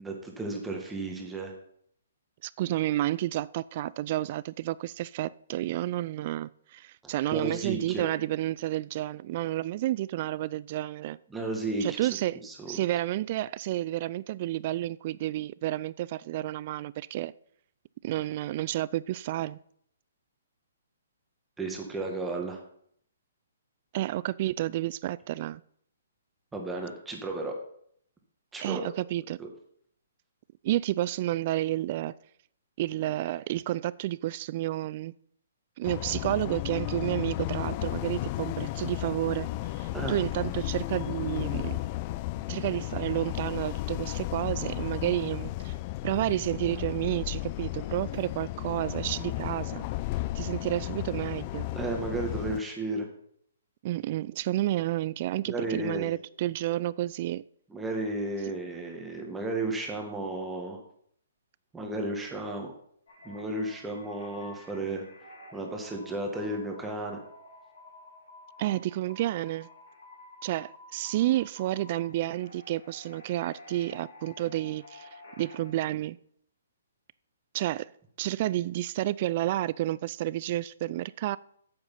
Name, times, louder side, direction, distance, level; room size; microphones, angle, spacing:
voice 1, 0.0-1.5 7.3-8.0 11.3-12.1 12.4-12.8 21.6-22.6 26.5-27.5 28.5-28.8 29.4-29.5 39.9-40.1 51.7-53.1 55.4-56.1 57.7-60.8 61.7-62.7 63.2-65.0 65.5-67.2, right 2 dB, 10° right, 1.8 m, -33 dB
voice 2, 2.4-11.2 11.8-12.4 12.7-17.3 18.0-19.6 23.9-25.6 28.6-29.4 30.6-32.1 32.8-35.1 35.8-39.5 39.8-41.8 42.5-45.7 46.0-49.9 50.3-51.7 53.8-57.4 68.6-69.7 70.4-75.1 75.4-76.2 77.5-77.9 78.2-81.4, right 15 dB, 40° right, 0.3 m, -30 dB
sound 1, 35.8-52.6, left 17 dB, 35° left, 0.4 m, -34 dB
sound 2, 63.1-75.7, left 2 dB, 65° left, 4.3 m, -51 dB
8.8 x 8.0 x 5.5 m
hypercardioid pair, 135°, 0 cm